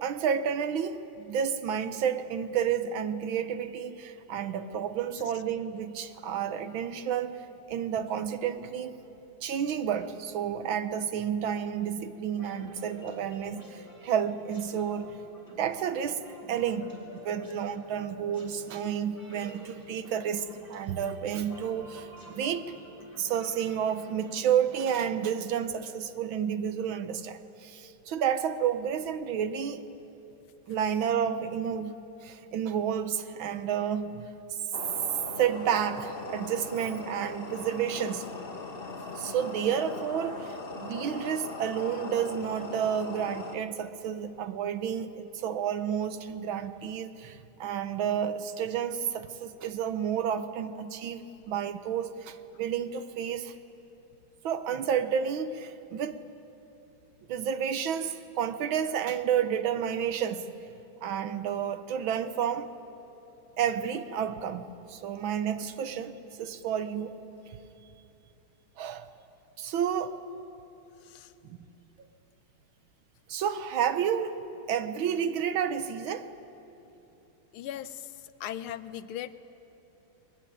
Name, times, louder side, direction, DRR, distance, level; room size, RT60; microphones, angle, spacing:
voice 1, 0.0-7.4 7.7-9.0 9.4-15.2 15.6-16.2 16.5-17.0 17.2-22.1 22.3-22.6 23.2-29.8 30.7-34.3 35.4-38.3 39.1-53.5 54.4-56.2 57.3-60.5 61.0-62.7 63.6-67.2 67.5-67.6 68.8-69.1 69.6-70.2 71.4-71.6 73.3-76.3, right 8 dB, 75° right, 11 dB, 1.6 m, -30 dB
sound 1, 12.3-25.1, right 1 dB, 10° left, 4.9 m, -50 dB
sound 2, 34.7-43.6, left 3 dB, 35° left, 1.1 m, -40 dB
voice 2, 77.5-78.1 78.4-79.3, left 11 dB, 90° left, 13 dB, 1.6 m, -38 dB
21.5 x 19.5 x 9.5 m, 2.9 s
omnidirectional pair, 2.3 m